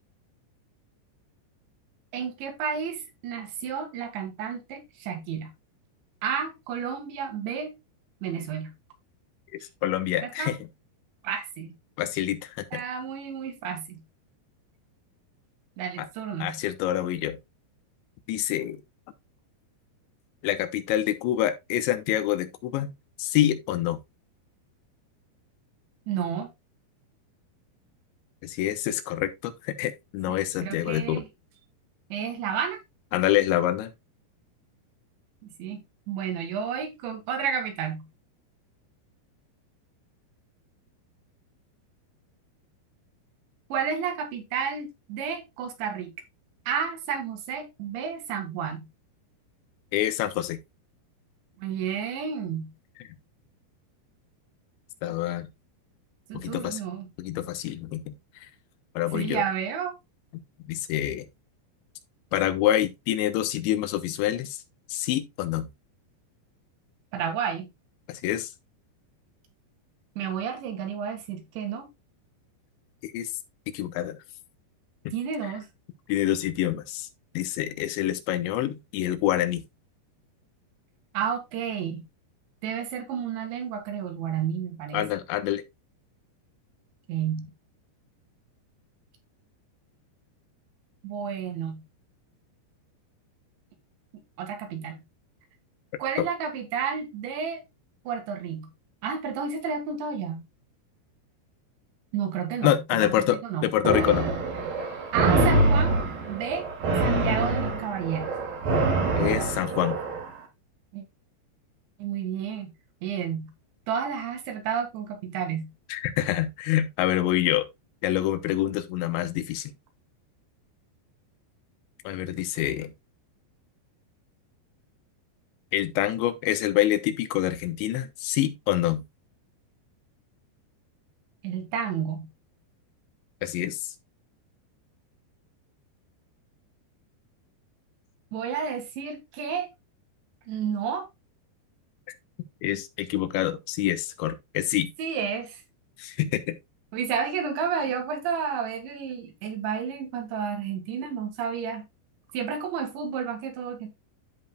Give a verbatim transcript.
¿En qué país nació la cantante Shakira? A, Colombia, B, Venezuela. Es Colombia. Está fácil. Facilita. Está muy, muy fácil. Dale, Ah, turno. ah, cierto, ahora voy yo. Dice, ¿la capital de Cuba es Santiago de Cuba? ¿Sí o no? No, Si es, es correcto. No es creo Santiago de Cuba. que es La Habana. Ándale, es La Habana. Sí. Bueno, yo voy con otra capital. ¿Cuál es la capital de Costa Rica? A, San José, B, San Juan. Es San José. Muy bien. Estaba un Tu poquito fácil, turno. un poquito fácil. Ahora voy Sí, yo. ya veo. Dice, ¿Paraguay tiene dos idiomas oficiales? ¿Sí o no? Paraguay. Así es. Me voy a arriesgar y voy a decir que no. Es equivocada. Tiene dos. Tiene dos idiomas. Dice, es el español y el guaraní. Ah, ok. Debe ser como una lengua, creo, el guaraní, me parece. Ándale, ándale. Ok. Bueno, otra capital. ¿Cuál es la capital de Puerto Rico? Ah, perdón, ¿se te había apuntado ya? No, creo que no. No, ah, de Puerto Puerto, Rico no. de Puerto Rico no. A, San Juan, B, Santiago de los Caballeros. Es San Juan. Muy bien, bien. Todas las has acertado con capitales. A ver, voy yo. Ya luego me preguntas una más difícil. A ver, dice, ¿el tango es el baile típico de Argentina? ¿Sí o no? El tango. Así es. Voy a decir que no. Es equivocado. Sí es, cor- eh, sí. Sí es. Y sabes que nunca me había puesto a ver el, el baile en cuanto a Argentina, no sabía. Siempre es como de fútbol más que todo que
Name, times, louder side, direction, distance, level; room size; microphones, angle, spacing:
voice 1, 2.1-5.5 6.2-7.8 8.2-8.7 10.2-10.5 11.2-11.7 12.7-14.0 15.8-16.6 26.1-26.5 30.3-31.3 32.1-32.8 35.4-35.8 36.1-38.1 43.7-46.1 46.7-48.9 51.6-52.7 56.3-57.1 59.1-59.9 67.1-67.7 70.2-71.9 75.1-75.7 81.1-82.0 82.6-85.1 87.1-87.5 91.0-91.8 94.4-95.0 96.0-97.6 98.1-98.7 99.0-100.4 102.1-103.7 105.1-106.0 106.3-106.7 107.0-108.3 110.9-111.0 112.0-112.7 113.0-113.5 113.9-115.7 131.4-132.3 138.3-139.7 140.5-141.1 145.0-145.6 146.9-151.8 152.3-153.9, right 7 dB, 85° right, 4.0 m, -31 dB
voice 2, 9.5-10.6 12.0-12.8 16.0-16.1 16.4-17.4 18.3-18.8 20.4-22.9 23.2-24.0 28.4-31.2 33.1-33.9 49.9-50.6 55.0-55.5 56.3-56.8 57.2-58.1 59.0-59.4 60.3-60.4 60.7-61.3 62.3-64.6 64.9-65.7 68.1-68.5 73.0-73.3 73.7-74.2 75.1-75.2 76.1-77.1 77.3-79.6 84.9-85.6 96.2-96.3 102.6-104.3 109.2-110.0 115.9-117.7 118.0-119.7 122.0-122.9 125.7-129.0 133.4-133.9 142.6-144.9 146.0-146.6, left 13 dB, 85° left, 3.2 m, -26 dB
sound 1, 103.8-110.3, right 2 dB, 60° right, 4.0 m, -25 dB
13.5 x 5.1 x 2.3 m
omnidirectional pair, 5.0 m